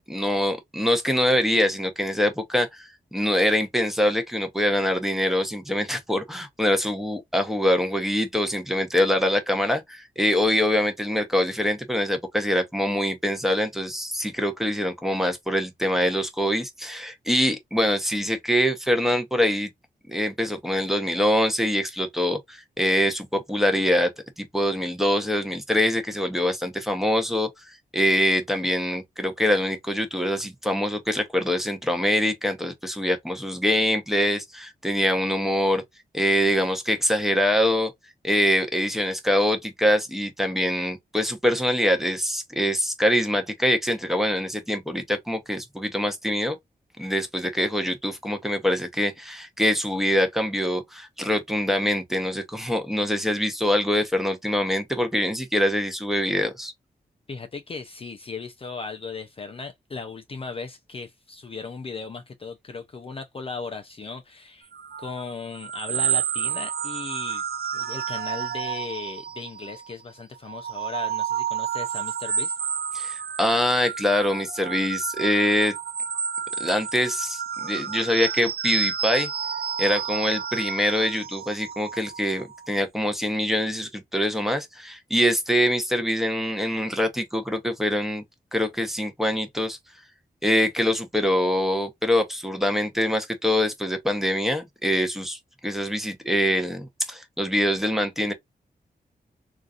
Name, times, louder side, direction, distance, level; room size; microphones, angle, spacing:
voice 1, 0.1-19.7 20.1-24.1 24.4-35.8 36.1-37.9 38.2-46.6 47.0-56.7 72.9-75.7 76.6-79.3 79.8-88.2 88.5-89.8 90.4-98.3, equal, ahead, 0.8 m, -24 dB
voice 2, 57.3-64.7 65.0-67.4 67.7-72.6, left 4 dB, 35° left, 0.4 m, -37 dB
sound 1, 64.7-69.9 70.4-82.7, right 8 dB, 70° right, 0.5 m, -30 dB
3.8 x 2.5 x 2.4 m
wide cardioid pair, 160°, 16 cm